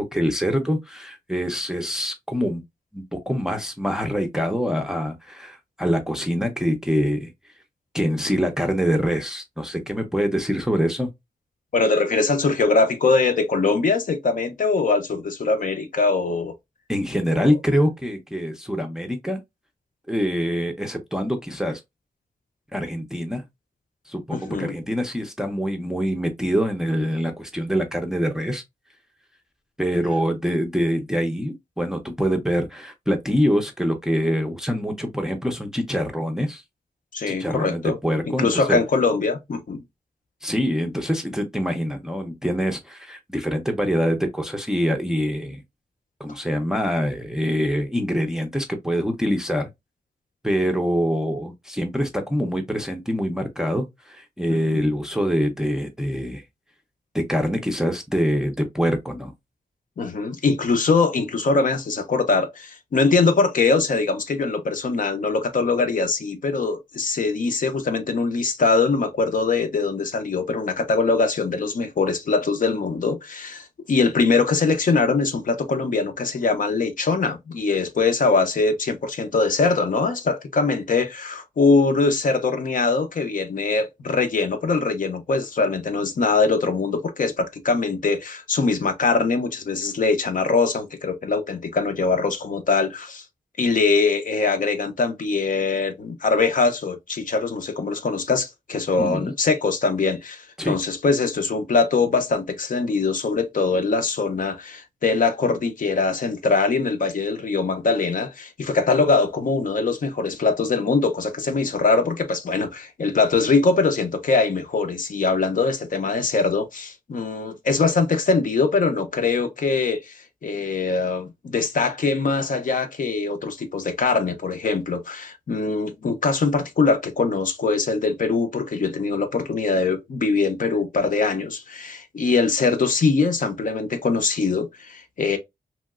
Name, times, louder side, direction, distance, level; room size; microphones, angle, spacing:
voice 1, 0.0-2.6 2.9-7.3 7.9-11.1 16.9-19.4 20.1-21.8 22.7-23.4 24.1-28.6 29.8-36.6 37.3-38.8 40.4-45.6 46.2-49.7 50.4-56.4 57.1-59.3 99.0-99.3 100.6-100.8, equal, 5° right, 0.5 m, -25 dB
voice 2, 11.7-16.5 17.4-17.5 24.3-24.7 37.1-38.0 38.4-39.8 54.5-54.8 60.0-93.2 93.6-135.4, left 4 dB, 55° left, 0.6 m, -22 dB
3.0 x 2.8 x 2.3 m
wide cardioid pair, 150°, 16 cm